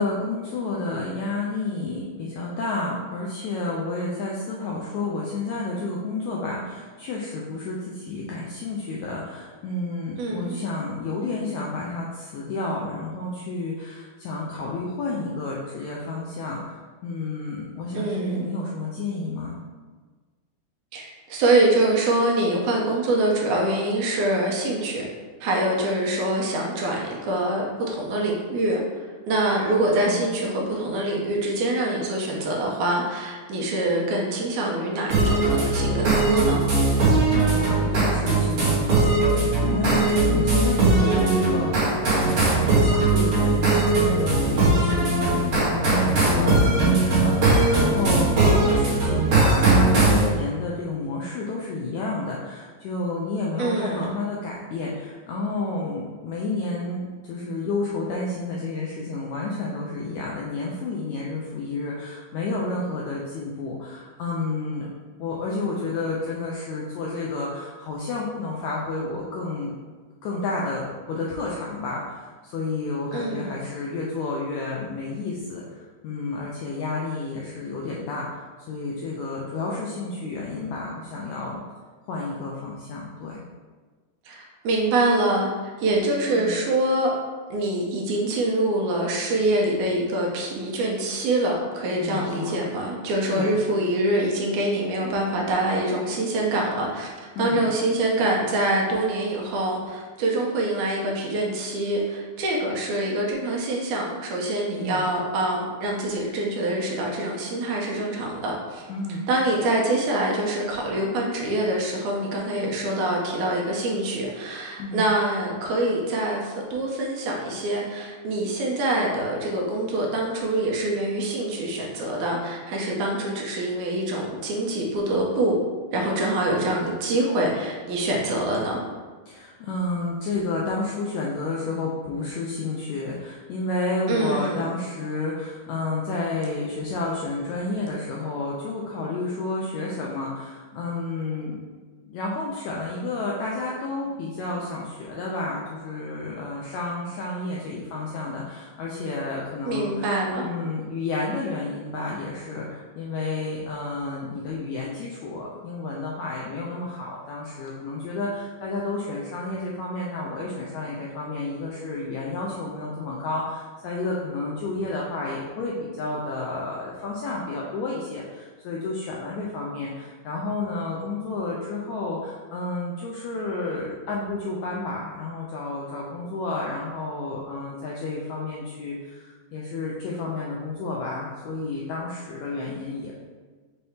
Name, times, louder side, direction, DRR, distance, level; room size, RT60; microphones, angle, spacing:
voice 1, 0.0-19.6 30.0-30.3 37.0-41.9 42.5-64.9 65.2-69.7 70.2-81.6 82.1-83.4 86.3-86.6 92.0-92.5 93.3-93.5 97.4-97.7 104.7-105.1 108.9-109.3 114.8-115.1 129.3-141.6 142.1-150.1 150.4-183.1, left 3 dB, 85° left, -4 dB, 1.6 m, -30 dB
voice 2, 10.2-10.6 17.9-18.5 20.9-25.1 25.4-36.6 41.0-41.6 53.6-54.1 73.1-73.6 84.3-87.1 87.5-97.1 97.4-108.9 109.3-125.6 125.9-128.8 134.1-134.6 149.7-150.5, right 1 dB, 75° right, -2 dB, 2.0 m, -25 dB
sound 1, 35.1-50.3, right 2 dB, 55° right, 1.9 m, -20 dB
5.6 x 2.7 x 3.4 m, 1.4 s
omnidirectional pair, 3.8 m